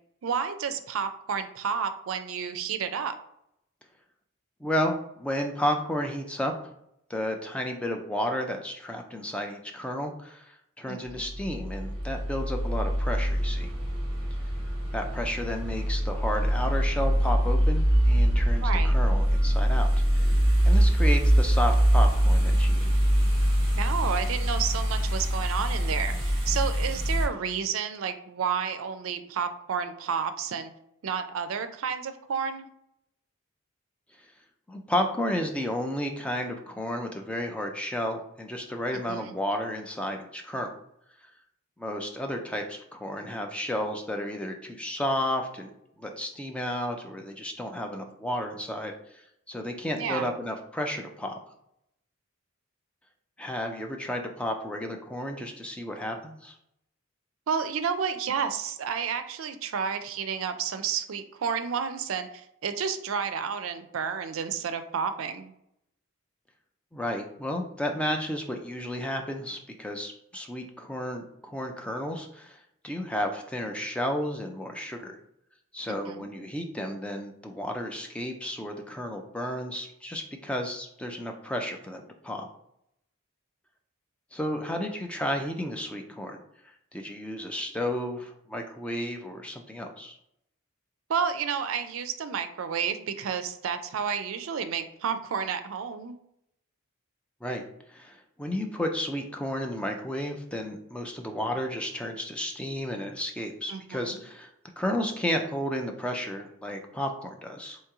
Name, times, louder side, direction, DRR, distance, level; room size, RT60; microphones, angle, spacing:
voice 1, 0.2-3.2 10.9-11.3 18.6-18.9 23.8-30.7 31.0-32.7 39.1-39.3 49.9-50.3 57.5-65.5 75.9-76.3 91.1-96.2 103.7-104.2, right 6 dB, 70° right, 9 dB, 0.4 m, -31 dB
voice 2, 4.6-6.5 7.1-13.7 14.9-19.9 20.2-20.3 20.6-22.9 34.7-40.7 41.8-45.7 46.0-51.4 53.4-56.6 66.9-75.2 75.7-82.5 84.3-86.4 86.9-90.2 97.4-97.6 97.9-104.5 104.8-107.8, equal, 5° left, 3 dB, 0.4 m, -32 dB
sound 1, 11.1-27.3, equal, 25° right, 1.1 m, -24 dB
3.5 x 2.8 x 3.0 m, 0.76 s
head